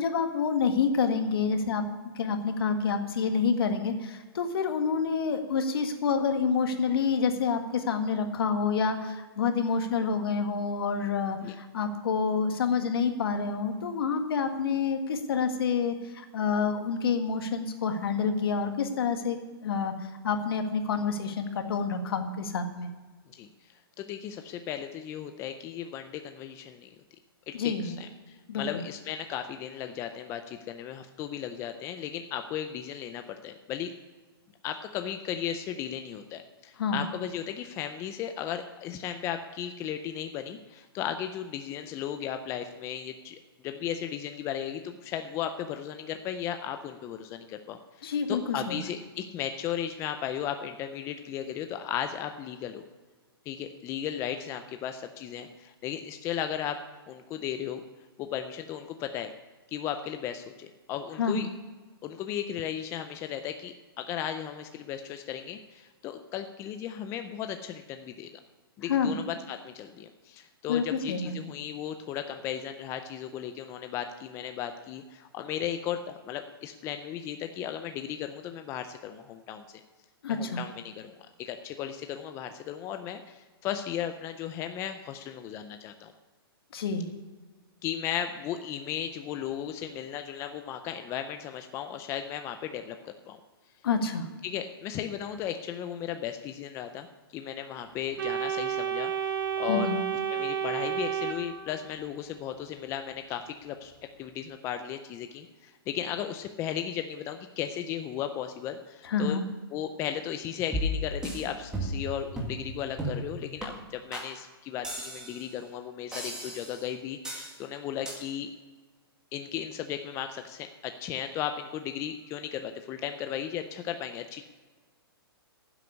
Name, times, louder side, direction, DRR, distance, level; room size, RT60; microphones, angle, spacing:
voice 1, 0.0-1.8 2.2-19.4 19.6-19.9 20.2-22.9 27.5-28.0 28.5-28.6 36.8-37.0 48.0-48.8 61.2-61.4 68.9-69.2 70.7-71.3 80.2-80.6 86.7-87.1 93.8-94.3 99.7-100.0 109.0-109.5, left 5 dB, 65° left, 6 dB, 1.7 m, -28 dB
voice 2, 24.0-27.0 27.5-33.9 34.6-52.8 53.5-56.8 57.1-57.8 58.2-59.3 59.7-61.5 62.0-68.3 68.8-79.8 80.3-81.1 81.4-86.1 87.8-93.4 94.4-97.1 97.3-99.1 99.6-99.9 100.3-103.9 104.2-109.4 109.7-118.5 119.3-124.4, left 9 dB, 20° left, 8 dB, 0.5 m, -36 dB
Organ, 98.2-102.1, right 8 dB, 55° right, 1.2 m, -31 dB
sound 1, 110.7-111.4 111.7-112.1 112.4-112.6 113.0-113.2 113.6-113.7 114.1-114.3 114.8-115.5 116.1-116.8 117.2-117.6 118.1-118.2, equal, 5° right, 2.0 m, -34 dB
10.5 x 7.9 x 9.7 m, 1.4 s
hypercardioid pair, 150°, 13 cm